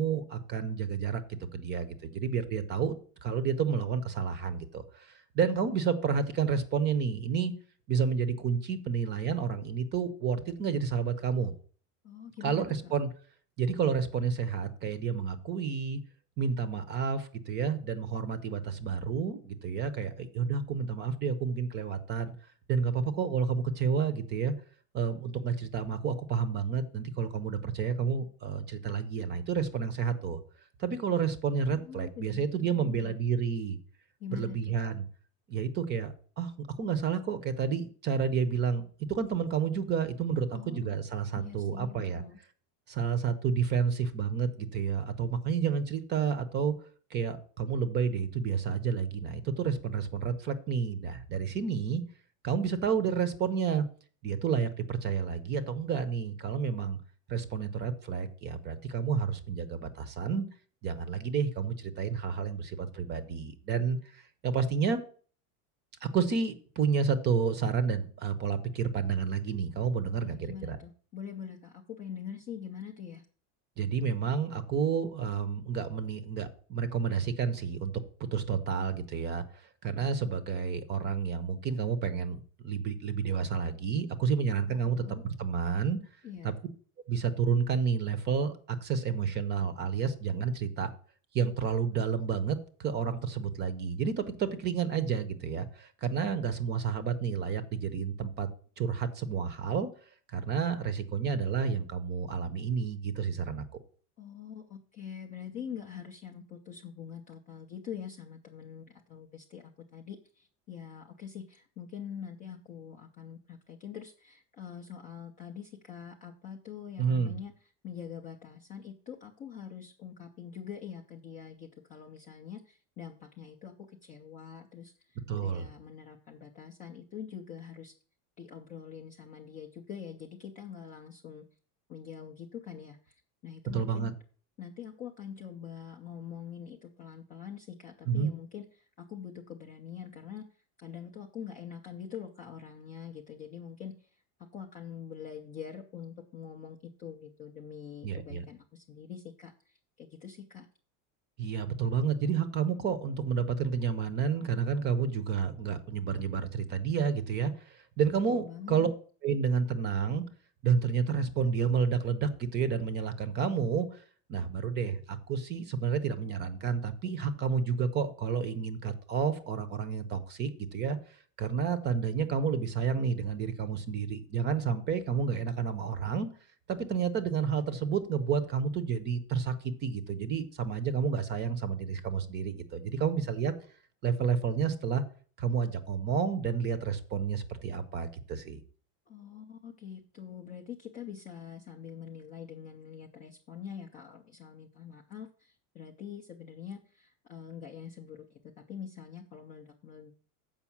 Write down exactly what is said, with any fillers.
akan jaga jarak gitu ke dia gitu. Jadi biar dia tahu kalau dia tuh melakukan kesalahan gitu. Dan kamu bisa perhatikan responnya nih, ini bisa menjadi kunci penilaian orang ini tuh worth it nggak jadi sahabat kamu. Oh, Kalau gimana tuh, Kak? respon jadi kalau responnya sehat, kayak dia mengakui, minta maaf gitu ya, dan menghormati batas baru gitu ya, kayak, "Eh, ya udah aku minta maaf deh, aku mungkin kelewatan, dan nggak apa-apa kok kalau kamu kecewa," gitu ya, eee, "untuk nggak cerita sama aku, aku paham banget, nanti kalau kamu udah percaya kamu, eee, cerita lagi ya." Nah, itu respon yang sehat tuh. Tapi kalau responnya red Oh, flag, biasanya itu dia begitu. membela diri, Gimana tuh, Kak? berlebihan. Ya itu kayak, "Ah, aku nggak salah kok," kayak tadi cara dia bilang, "Itu kan teman kamu juga." Itu menurut aku Oh, juga salah iya satu, sih, apa ya, betul. salah satu defensif banget gitu ya, atau makanya jangan cerita, atau kayak, "Kamu lebay deh, itu biasa aja lagi." Nah, itu tuh respon-respon red flag nih. Nah, dari sini kamu bisa tahu dari responnya, dia tuh layak dipercaya lagi atau enggak nih. Kalau memang responnya itu red flag, ya berarti kamu harus menjaga batasan, jangan lagi deh kamu ceritain hal-hal yang bersifat pribadi. Dan yang pastinya aku sih punya satu saran dan, eee, pola pikir pandangan lagi nih, kamu mau dengar Wah, nggak gimana kira-kira? tuh? Boleh boleh, Kak. Aku pengen denger sih, gimana tuh ya? Jadi memang aku, mmm, nggak meni nggak merekomendasikan sih untuk putus total gitu ya. Karena sebagai orang yang mungkin kamu pengen lebih lebih dewasa lagi, aku sih menyarankan kamu tetap Oh, berteman, iya. tapi bisa turunkan nih level akses emosional, alias jangan cerita yang terlalu dalam banget ke orang tersebut lagi. Jadi topik-topik ringan aja gitu ya. Karena nggak semua sahabat nih layak dijadiin tempat curhat semua hal, karena resikonya adalah yang kamu alami ini, gitu sih saran aku. Oh, oke. Berarti nggak harus yang putus hubungan total gitu ya sama temen atau bestie aku tadi. Ya, oke sih. Mungkin nanti aku akan praktekin. Terus eh, soal tadi sih Kak, apa tuh yang Mhm. namanya menjaga batasan itu aku harus ungkapin juga ya ke dia gitu. Kalau misalnya dampaknya itu aku kecewa, terus Betul. kayak menerapkan batasan itu juga harus diobrolin sama dia juga ya. Jadi kita nggak langsung menjauh gitu kan ya. Nah, itu Betul mungkin banget. nanti aku akan coba ngomongin itu pelan-pelan sih, Kak, tapi ya Mhm. mungkin aku butuh keberanian karena kadang tuh aku nggak enakan gitu loh, Kak, orangnya gitu. Jadi mungkin aku akan belajar untuk ngomong itu gitu demi Iya, iya. kebaikan aku sendiri sih, Kak. Kayak gitu sih, Kak. Iya, betul banget. Jadi hak kamu kok untuk mendapatkan kenyamanan karena kan kamu juga nggak menyebar-nyebar cerita dia gitu ya. Dan Betul kamu banget. kalau main dengan tenang dan ternyata respon dia meledak-ledak gitu ya dan menyalahkan kamu, nah baru deh aku sih sebenarnya tidak menyarankan tapi hak kamu juga kok kalau ingin cut off orang-orang yang toksik gitu ya. Karena tandanya kamu lebih sayang nih dengan diri kamu sendiri. Jangan sampai kamu nggak enakan sama orang, tapi ternyata dengan hal tersebut ngebuat kamu tuh jadi tersakiti gitu. Jadi sama aja kamu nggak sayang sama diri kamu sendiri gitu. Jadi kamu bisa lihat level-levelnya setelah kamu ajak ngomong dan lihat responnya seperti apa gitu sih. Oh gitu, berarti kita bisa sambil menilai dengan lihat responnya ya Kak, kalau misal minta maaf, berarti sebenarnya, eee, nggak yang seburuk itu, tapi misalnya kalau meledak-meledak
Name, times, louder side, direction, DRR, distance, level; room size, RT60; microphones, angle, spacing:
voice 1, 0.0-2.9 3.2-7.5 7.9-11.5 12.4-13.1 13.6-16.0 16.4-22.3 22.7-24.5 24.9-30.4 30.8-33.8 34.3-35.1 35.5-42.2 42.9-46.7 47.1-52.0 52.4-53.8 54.2-57.0 57.3-60.5 60.8-65.0 66.0-70.8 73.8-77.9 78.3-79.4 79.8-86.0 86.4-86.5 87.1-90.9 91.3-98.5 98.8-99.9 100.3-103.6 117.0-117.4 125.3-125.7 133.7-134.1 138.1-138.3 148.0-148.4 151.4-158.9 159.2-160.2 160.6-164.0 164.3-176.3 176.7-183.5 184.0-185.0 185.4-188.6, right 6 dB, 25° right, 14 dB, 0.6 m, -30 dB
voice 2, 12.0-12.9 31.7-33.2 34.2-34.7 40.5-40.9 41.3-42.4 70.2-73.3 84.7-85.2 86.2-86.6 104.2-117.5 117.8-123.7 124.0-127.9 128.4-131.4 131.9-134.1 134.6-138.6 139.0-140.5 140.8-144.1 144.4-150.7 158.1-158.9 189.1-198.4 198.7-200.1, left 8 dB, 20° left, 2 dB, 0.3 m, -44 dB
7.2 x 5.2 x 7.1 m, 0.43 s
cardioid pair, 170°, 43 cm